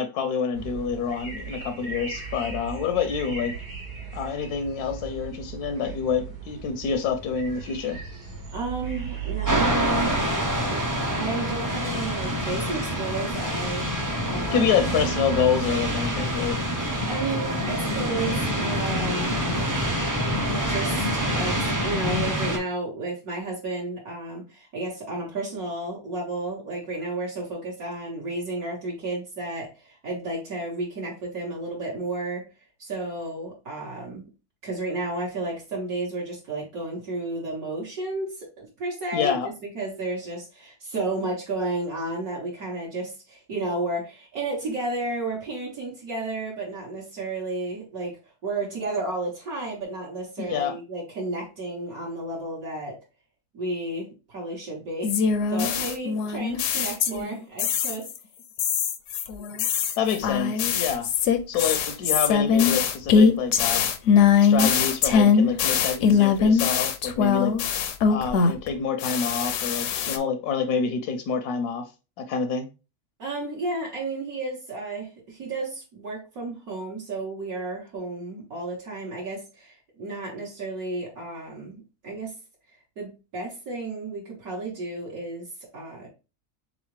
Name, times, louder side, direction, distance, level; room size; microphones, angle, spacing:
voice 1, 0.0-3.6 4.1-8.0 14.5-16.6 39.1-39.5 50.4-50.8 60.0-61.1 61.5-63.9 64.4-67.6 68.1-71.9 72.2-72.7, left 6 dB, 80° left, 1.1 m, -27 dB
sound 1, 0.5-10.7, right 6 dB, 90° right, 2.0 m, -37 dB
voice 2, 8.5-10.2 10.4-13.9 14.3-14.7 17.1-19.4 20.7-32.4 32.8-34.3 34.6-39.4 39.8-48.2 48.4-53.0 53.5-55.1 55.5-58.1 73.2-82.3 83.0-85.5 85.7-86.1, right 2 dB, 70° right, 1.8 m, -32 dB
sound 2, 9.4-22.6, equal, 25° right, 0.4 m, -26 dB
sound 3, 55.0-57.3 57.6-58.2 58.6-68.7 69.0-70.2, left 6 dB, 65° left, 0.8 m, -22 dB
4.0 x 3.8 x 3.1 m
omnidirectional pair, 1.6 m